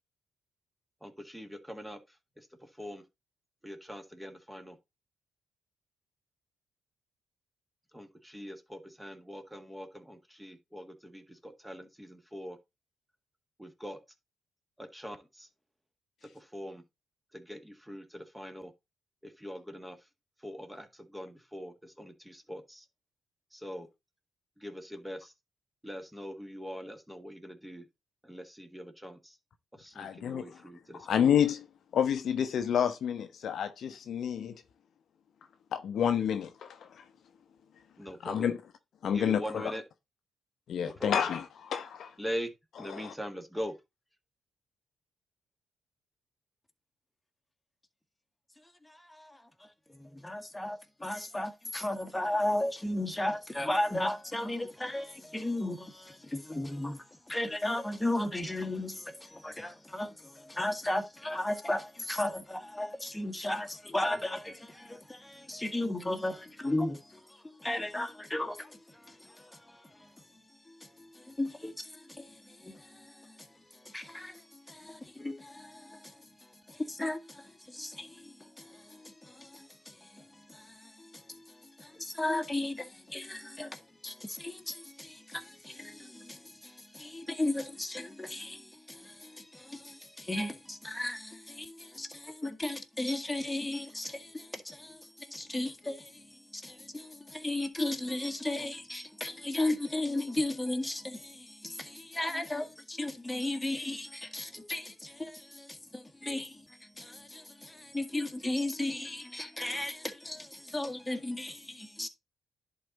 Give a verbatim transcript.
Uncle Chief, you're coming up. It's to perform for your chance to get in the final. Uncle Chi has put up his hand. Welcome, welcome, Uncle Chi. Welcome to V P's Got Talent Season four. We've got a chance to perform to get you through to the final if you are good enough. Four other acts have gone before. There's only two spots. So give us your best. Let us know who you are. Let us know what you're going to do. And let's see if you have a chance of sneaking your way through to the final. I need, obviously this is last minute, so I just need one minute. No problem. I'm gonna, I'm Give gonna one minute. Up. Yeah, thank you. Lay, in the meantime, let's go. Not stop my spot, you caught about shooting shots. Why not tell me to thank you? Baby, I'm a new one to you. Not stop my spot, you caught about shooting shots. Why not tell me to thank you? Baby, I'm a new one. It's not what you see. I'm sorry that you seem to be confused. Even it's to me, it's mine. It's time we got this straight. It's face to face. There's no way you could mistake. For young man, you wouldn't say. See, I know that you may be just a bit jealous of me. But you're blind if you can't see that love is all in me.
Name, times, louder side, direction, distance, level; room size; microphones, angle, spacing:
voice 1, 1.0-3.0 3.6-4.8 7.9-12.6 13.6-14.0 14.8-15.5 16.2-16.8 17.3-18.7 19.2-20.1 20.4-22.9 23.5-23.9 24.6-25.3 25.8-27.9 28.2-29.4 29.7-31.3 38.0-38.5 39.0-39.8 40.8-41.2 42.2-42.5 42.8-43.8, equal, 5° right, 1.7 m, -42 dB
voice 2, 29.9-30.6 30.9-31.6 31.9-34.6 35.7-37.0 38.2-38.6 39.0-39.7 40.7-42.1 42.9-43.1, left 8 dB, 65° left, 0.8 m, -29 dB
voice 3, 48.6-112.1, left 1 dB, 10° left, 1.7 m, -36 dB
10.5 x 4.1 x 4.0 m
hypercardioid pair, 50°, 0 cm